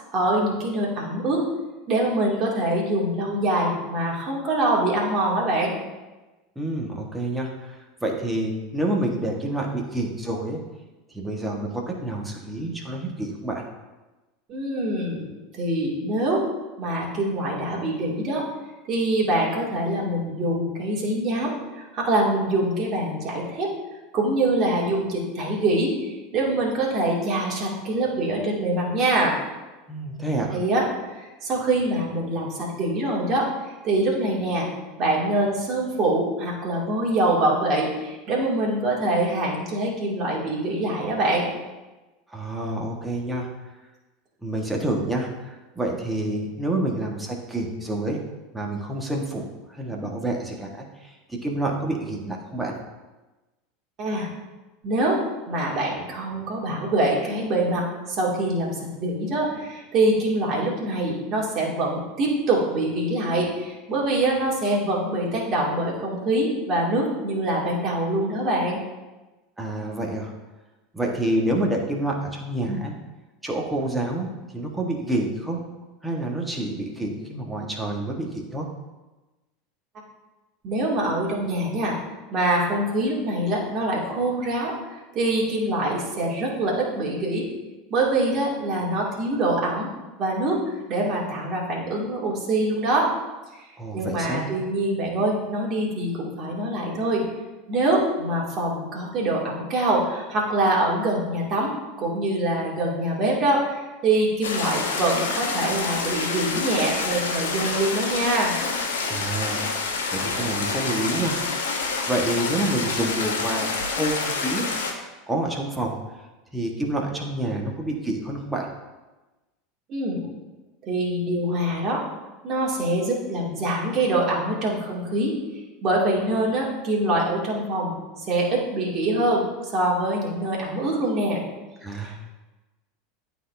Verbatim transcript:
ở những cái nơi ẩm ướt để mà mình có thể dùng lâu dài mà không có lo bị ăn mòn á bạn. Ừm, ok nha. Vậy thì nếu mà mình để kim loại bị gỉ rồi ấy, thì bây giờ mình có cách nào xử lý cho nó hết gỉ không bạn? Ừm, thì nếu mà kim loại đã bị rỉ đó, thì bạn có thể là mình dùng cái giấy nhám, hoặc là mình dùng cái bàn chải thép, cũng như là dung dịch tẩy rỉ để mà mình có thể chà sạch cái lớp rỉ ở trên bề mặt nha. Ừm, thế à? Thì á, sau khi mà mình làm sạch kỹ rồi đó, thì lúc này nè, bạn nên sơn phụ hoặc là bôi dầu bảo vệ để mà mình có thể hạn chế kim loại bị rỉ lại đó bạn. À, ô nha, mình sẽ thử nha. Vậy thì nếu mà mình làm sạch gỉ rồi ấy, mà mình không sơn phủ hay là bảo vệ gì cả ấy, thì kim loại có bị gỉ lại không bạn? À, nếu mà bạn không có bảo vệ cái bề mặt sau khi làm sạch rỉ đó, thì kim loại lúc này nó sẽ vẫn tiếp tục bị rỉ lại, bởi vì á, nó sẽ vẫn bị tác động bởi không khí và nước như là ban đầu luôn đó bạn. À, vậy à? Vậy thì nếu mà để kim loại ở trong nhà ấy, chỗ khô ráo thì nó có bị gỉ không? Hay là nó chỉ bị gỉ khi mà ngoài trời mới bị gỉ thôi? Nếu mà ở trong nhà nha, mà không khí lúc này á, nó lại khô ráo, thì kim loại sẽ rất là ít bị rỉ, bởi vì đó là nó thiếu độ ẩm và nước để mà tạo ra phản ứng với oxy luôn đó. Ồ, Nhưng vậy mà sao? tuy nhiên bạn ơi, nói đi thì cũng phải nói lại thôi. Nếu mà phòng có cái độ ẩm cao, hoặc là ở gần nhà tắm cũng như là gần nhà bếp đó, thì kim loại vẫn có thể là bị rỉ nhẹ theo thời gian luôn đó nha. À, vậy thì cái này mình sẽ lưu ý nha. Vậy nếu mà mình dùng điều hòa khô không khí có ở trong phòng thì kim loại trong nhà nó có bị gỉ hơn không bạn? Ừm, thì điều hòa đó, nó sẽ giúp làm giảm cái độ ẩm ở trong không khí. Bởi vậy nên á, kim loại ở trong phòng sẽ ít bị rỉ hơn so với những nơi ẩm ướt luôn nè. À.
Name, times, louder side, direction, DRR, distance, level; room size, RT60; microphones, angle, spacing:
voice 1, 0.1-1.4 1.9-5.7 14.5-15.3 15.5-16.4 16.8-18.4 18.9-23.7 24.1-29.4 30.5-30.9 31.4-33.5 33.8-34.7 35.0-41.5 54.0-54.3 54.8-55.2 55.5-68.8 80.6-82.0 82.3-87.5 87.9-89.9 90.2-93.1 93.9-97.2 97.7-108.6 119.9-120.3 120.9-122.0 122.4-125.4 125.8-127.9 128.3-129.5 129.7-131.4 132.0-132.2, right 1 dB, 40° right, -3 dB, 2.3 m, -24 dB
voice 2, 6.5-10.6 11.1-13.6 29.9-30.6 42.3-43.5 44.4-48.2 48.5-52.8 69.6-70.3 70.9-72.9 73.4-74.3 74.5-75.6 76.0-78.7 93.8-94.5 109.1-109.6 110.1-111.3 112.1-114.7 115.3-116.0 116.5-118.7 131.8-132.2, right 1 dB, 10° right, -1 dB, 1.5 m, -28 dB
sound 1, 104.4-114.9, left 4 dB, 75° left, 1.1 m, -27 dB
12.0 x 4.0 x 2.7 m, 1.1 s
figure-of-eight pair, 80°, 0 cm